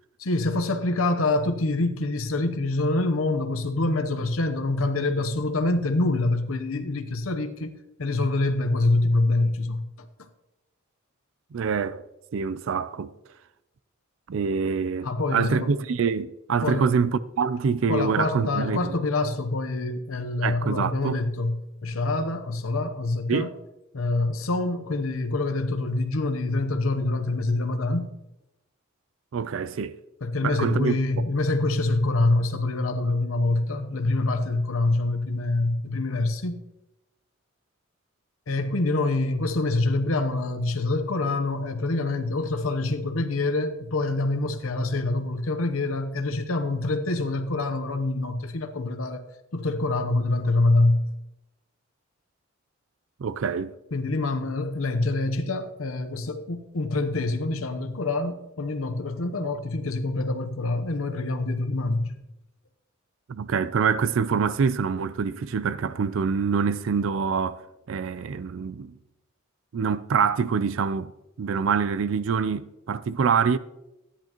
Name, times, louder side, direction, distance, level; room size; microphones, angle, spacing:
voice 1, 0.2-10.3 15.0-15.8 16.6-16.9 17.9-21.6 21.8-23.5 23.9-28.1 30.2-36.6 38.5-49.2 49.5-51.0 53.9-62.1, left 2 dB, 85° left, 0.9 m, -25 dB
voice 2, 11.5-12.0 12.3-13.1 14.3-18.9 20.4-21.2 23.3-23.5 29.3-30.0 30.4-31.3 53.2-53.7 63.3-68.9 69.7-71.1 71.4-73.6, right 6 dB, 65° right, 0.4 m, -25 dB
13.5 x 10.0 x 3.0 m
head